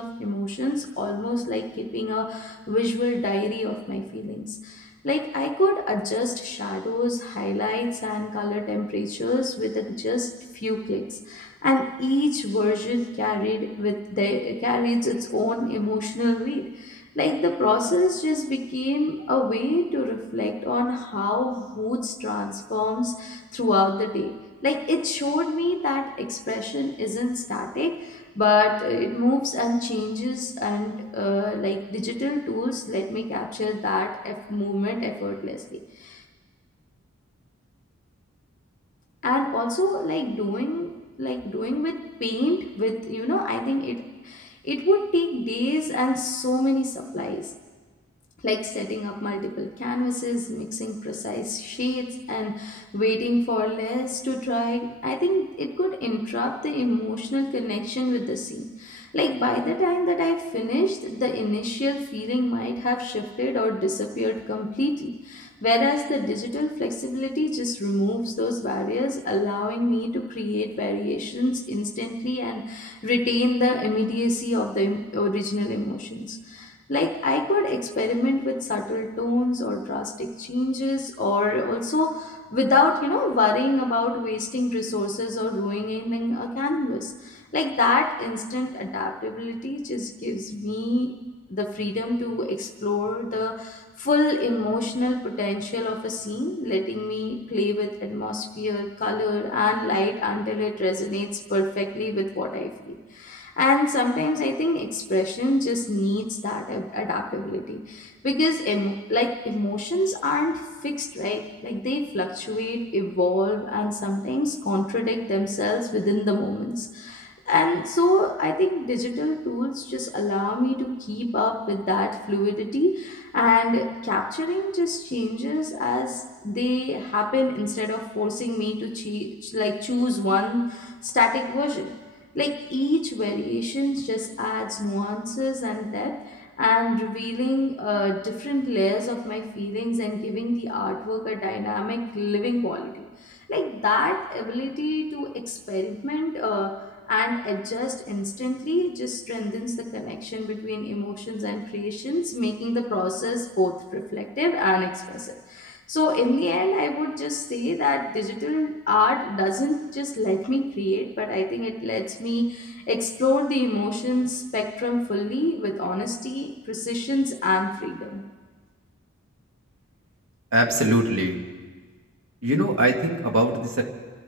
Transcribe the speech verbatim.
of emotions, almost like keeping a visual diary of my feelings. Like I could adjust shadows, highlights, and color temperatures with a just few clicks, and each version carried with the, carries its own emotional weight. Like the process just became a way to reflect on how moods transforms throughout the day. Like it showed me that expression isn't static, but it moves and changes, and uh, like digital tools let me capture that eff- movement effortlessly. And also like doing like doing with paint with, you know, I think it it would take days and so many supplies, like setting up multiple canvases, mixing precise shades, and waiting for less to dry. I think it could interrupt the emotional connection with the scene. Like by the time that I finished, the initial feeling might have shifted or disappeared completely. Whereas the digital flexibility just removes those barriers, allowing me to create variations instantly and retain the immediacy of the original emotions. Like I could experiment with subtle tones or drastic changes, or also without, you know, worrying about wasting resources or ruining a canvas. Like that instant adaptability just gives me the freedom to explore the full emotional potential of a scene, letting me play with atmosphere, color, and light until it resonates perfectly with what I feel. And sometimes I think expression just needs that ad- adaptability, because em- like emotions aren't fixed, right? Like they fluctuate, evolve, and sometimes contradict themselves within the moments. And so I think digital tools just allow me to keep up with that fluidity, and capturing just changes as they happen instead of forcing me to che- like choose one static version. Like each variation just adds nuances and depth, and revealing uh, different layers of my feelings and giving the artwork a dynamic living quality. Like that ability to experiment uh, and adjust instantly just strengthens the connection between emotions and creations, making the process both reflective and expressive. So, in the end, I would just say that digital art doesn't just let me create, but I think it lets me explore the emotions spectrum fully with honesty, precision, and freedom. Absolutely. You know, I think about this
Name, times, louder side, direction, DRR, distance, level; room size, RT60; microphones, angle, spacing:
voice 1, 0.0-24.3 24.6-35.6 36.0-36.2 39.2-40.9 41.2-41.9 42.2-47.5 48.4-91.1 91.5-131.9 132.3-146.7 147.1-168.2, left 2 dB, 35° left, 3 dB, 0.8 m, -26 dB
voice 2, 170.5-171.4 172.4-173.8, right 1 dB, 90° right, 3 dB, 1.8 m, -21 dB
27.0 x 14.0 x 3.6 m, 1.4 s
head